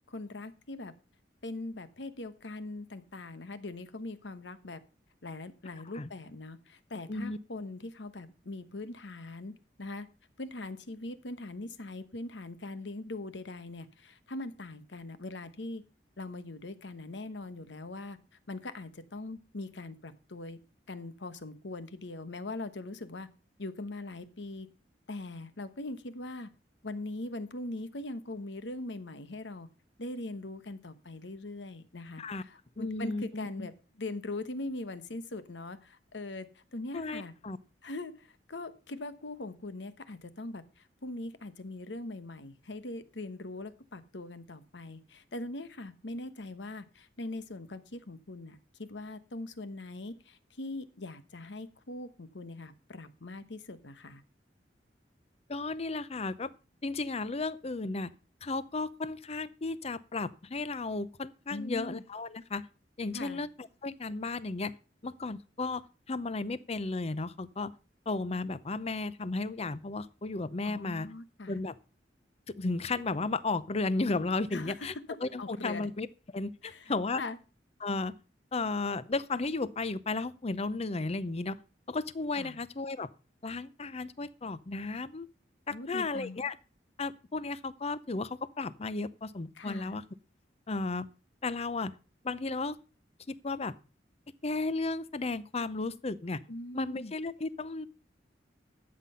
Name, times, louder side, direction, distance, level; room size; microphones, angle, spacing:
voice 1, 0.1-0.9 1.4-4.8 5.2-9.5 9.8-10.1 10.4-15.8 16.2-18.2 18.5-20.6 20.9-23.3 23.6-24.7 25.1-26.5 26.8-29.7 30.0-37.3 37.8-54.2 61.5-62.0 63.1-63.4 70.6-71.6 74.5-74.9 75.4-75.9 76.6-76.9 77.2-77.4 82.3-82.6 85.7-86.4 89.6-90.0 96.5-97.1, left 2 dB, 75° left, 1.1 m, -41 dB
voice 2, 32.8-33.7 36.9-37.6 55.5-56.5 56.8-58.1 58.4-62.7 63.0-64.7 65.0-65.8 66.1-67.7 68.1-71.1 71.5-71.7 72.5-74.9 75.2-76.1 76.3-77.2 77.8-78.1 78.5-81.6 81.9-83.1 83.4-85.3 85.7-86.6 87.0-90.0 90.7-91.1 91.4-91.9 92.2-92.8 93.3-93.7 94.4-96.4 96.7-97.9, left 3 dB, 35° left, 0.6 m, -34 dB
12.0 x 7.6 x 5.5 m
head